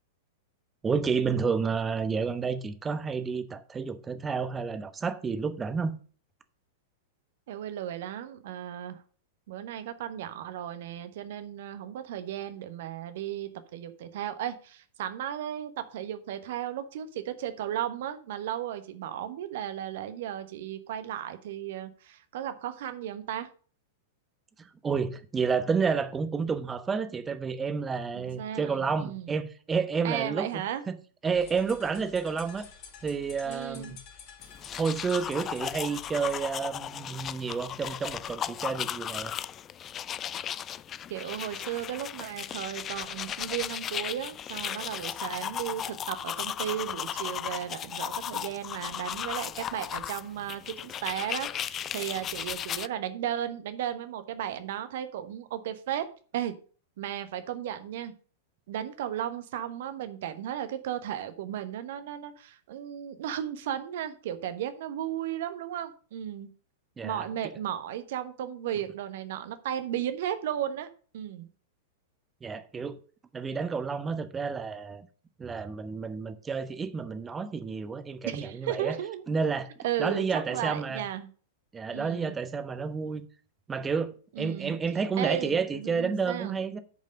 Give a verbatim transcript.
Ủa chị bình thường à, dạo gần đây chị có hay đi tập thể dục thể thao hay là đọc sách gì lúc rảnh không? Em quê lười lắm à, bữa nay có con nhỏ rồi nè cho nên ờ, không có thời gian để mà đi tập thể dục thể thao. Ê, sẵn nói đấy, tập thể dục thể thao lúc trước chị có chơi cầu lông á mà lâu rồi chị bỏ, không biết là là là giờ chị quay lại thì ờ, có gặp khó khăn gì không ta? Ôi, vậy là tính ra là cũng cũng trùng hợp phết đó chị, tại vì em là chơi cầu Sao? Ừ. lông, em em em là À lúc vậy hả? em, em lúc rảnh là chơi cầu lông á. Thì à, Ừ. hồi xưa kiểu chị hay chơi à, nhiều không, trong trong một tuần chị chơi được nhiều ngày không? Kiểu hồi xưa cái lúc mà thời còn sinh viên năm cuối á, xong rồi bắt đầu buổi sáng đi thực tập ở công ty, buổi chiều về rảnh rỗi có thời gian là đánh với lại các bạn ở trong uh, ký túc xá đó, thì uh, chị chủ yếu là đánh đơn đánh đơn với một cái bạn đó, thấy cũng ok phết. Ê, mà phải công nhận nha, đánh cầu lông xong á mình cảm thấy là cái cơ thể của mình nó nó nó nó nó hưng phấn ha, kiểu cảm giác nó vui lắm đúng không? Ừ. Mọi Dạ mệt mỏi trong công việc đồ này nọ nó tan biến hết luôn á. Ừ. dạ kiểu tại vì đánh cầu lông á, thực ra là là mình mình mình chơi thì ít mà mình nói thì nhiều á, em cảm nhận như vậy á, nên là đó Ừ lý do chắc tại sao vậy mà nha. dạ, đó lý do Ừ. tại sao mà nó vui. Mà kiểu em em Ừ. em thấy cũng nể chị á, Ê, chị chơi đánh đơn cũng hay chứ.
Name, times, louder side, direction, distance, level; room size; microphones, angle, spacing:
voice 1, 0.8-6.0 24.6-31.0 31.2-32.7 33.0-34.0 34.7-39.3 67.0-67.3 72.4-73.0 73.3-75.1 75.4-79.0 79.3-79.7 80.0-81.0 81.7-83.3 83.7-86.8, right 5 dB, 15° right, 1.0 m, -30 dB
voice 2, 7.5-9.0 9.5-23.5 28.1-29.3 30.0-30.8 33.4-33.9 41.1-56.1 56.3-56.5 57.0-58.1 58.7-66.5 67.0-70.9 71.1-71.5 78.2-79.2 79.8-81.3 81.9-82.3 84.3-84.8 85.1-86.6, right 10 dB, 55° right, 1.2 m, -35 dB
sound 1, 31.3-36.5, left 7 dB, 45° left, 3.3 m, -49 dB
sound 2, 34.5-52.9, left 10 dB, 25° left, 0.4 m, -36 dB
9.4 x 5.4 x 6.4 m
figure-of-eight pair, 100°, 0 cm